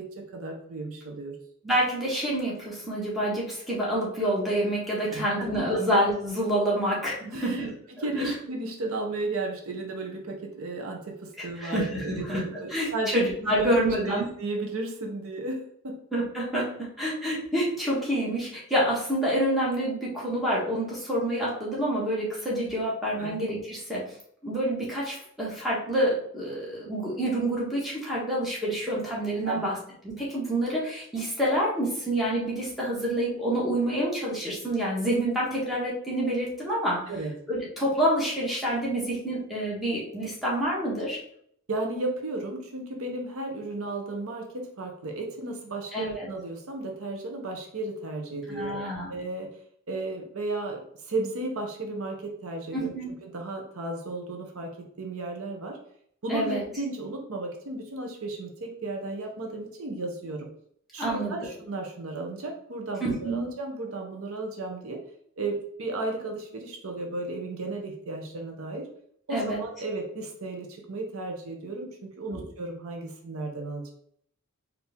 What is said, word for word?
yetecek kadar kuru yemiş alıyoruz. Belki de şey mi yapıyorsun acaba, cips gibi alıp yolda yemek ya da kendine özel zulalamak? Bir kere eşim beni işten almaya gelmişti. Elinde böyle bir paket, eee, Antep fıstığı vardı. Böyle, "Sen Çocuklar görmeden. yiyebilirsin." diye. Çok iyiymiş. Ya, aslında en önemli bir konu var. Onu da sormayı atladım ama böyle kısaca cevap Hı vermen hı. gerekirse, böyle birkaç, eee, farklı, ııı, gu ürün grubu için farklı alışveriş Hı yöntemlerinden hı. bahsettin. Peki bunları listeler misin? Yani bir liste hazırlayıp ona uymaya mı çalışırsın? Yani zihninden tekrar ettiğini belirttin ama Evet. böyle toplu alışverişlerde bir zihnin, eee, bir listen var mıdır? Yani yapıyorum çünkü benim her ürünü aldığım market farklı. Eti nasıl başka yerden Evet. alıyorsam deterjanı başka yeri tercih ediyorum. Ha. Eee, eee, veya sebzeyi başka bir market tercih Hı ediyorum. hı. Çünkü daha taze olduğunu fark ettiğim yerler var. Bunu Evet, olabildiğince unutmamak için bütün alışverişimi tek bir yerden yapmadığım için yazıyorum. Şuradan anladım. şunlar şunlar alınacak, Hı buradan bunları hı. alacağım, buradan bunları alacağım diye. Eee, bir aylık alışveriş de oluyor böyle evin genel ihtiyaçlarına dair. O zaman Evet. evet, listeyle çıkmayı tercih ediyorum çünkü unutuyorum hangisini nereden alacağımı.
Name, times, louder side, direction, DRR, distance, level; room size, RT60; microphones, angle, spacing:
voice 1, 0.0-1.3 5.1-5.7 7.2-13.7 14.0-16.0 23.2-23.4 29.4-29.6 37.1-37.3 41.7-49.5 49.9-52.9 53.2-55.8 56.2-60.5 60.9-65.0 65.4-68.9 69.3-73.9, right 2 dB, 65° right, 2 dB, 0.7 m, -34 dB
voice 2, 1.6-7.7 8.0-8.3 11.4-12.4 12.7-14.3 16.1-24.0 24.4-29.7 30.0-37.0 37.5-41.2 45.9-46.3 48.5-49.1 52.7-53.1 56.3-56.6 61.0-61.3 63.0-63.5 69.3-69.6, right 1 dB, ahead, -6 dB, 1.3 m, -27 dB
4.4 x 2.6 x 3.5 m, 0.65 s
head